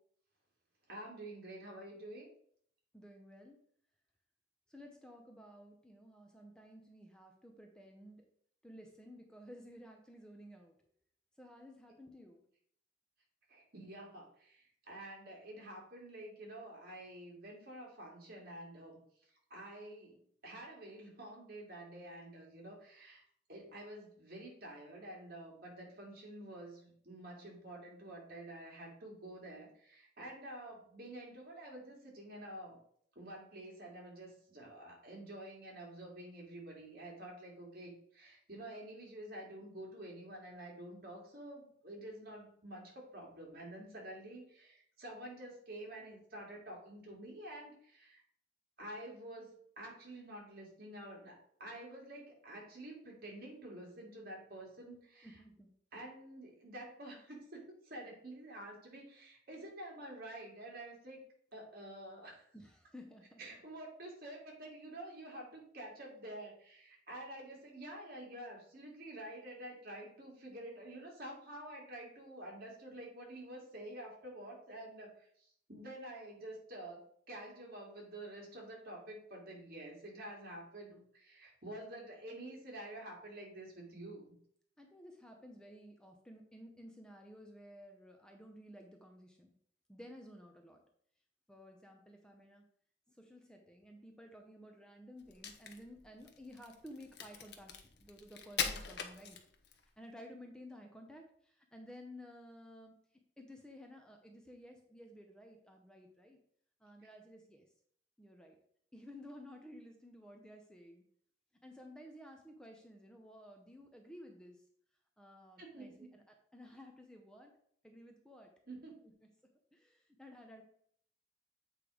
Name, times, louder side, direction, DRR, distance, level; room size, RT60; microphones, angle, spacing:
voice 1, 0.9-2.3 13.5-19.0 19.5-32.8 33.2-48.2 48.8-55.3 55.9-62.5 63.4-75.1 75.4-84.3 115.6-116.2 118.7-119.0, right 1 dB, 55° right, -2 dB, 2.4 m, -49 dB
voice 2, 2.9-3.6 4.7-8.3 8.6-10.8 11.4-12.4 55.2-55.7 62.5-63.4 84.8-89.5 89.9-90.8 91.5-92.6 93.1-97.7 98.0-99.4 100.0-103.0 103.4-106.4 106.8-107.7 108.2-108.6 108.9-111.0 111.6-114.6 115.2-117.5 117.8-118.5 119.7-120.6, equal, 5° left, 2 dB, 0.7 m, -54 dB
Crack, 95.2-99.8, left 6 dB, 65° left, 0.9 m, -41 dB
8.0 x 3.2 x 4.9 m, 0.62 s
head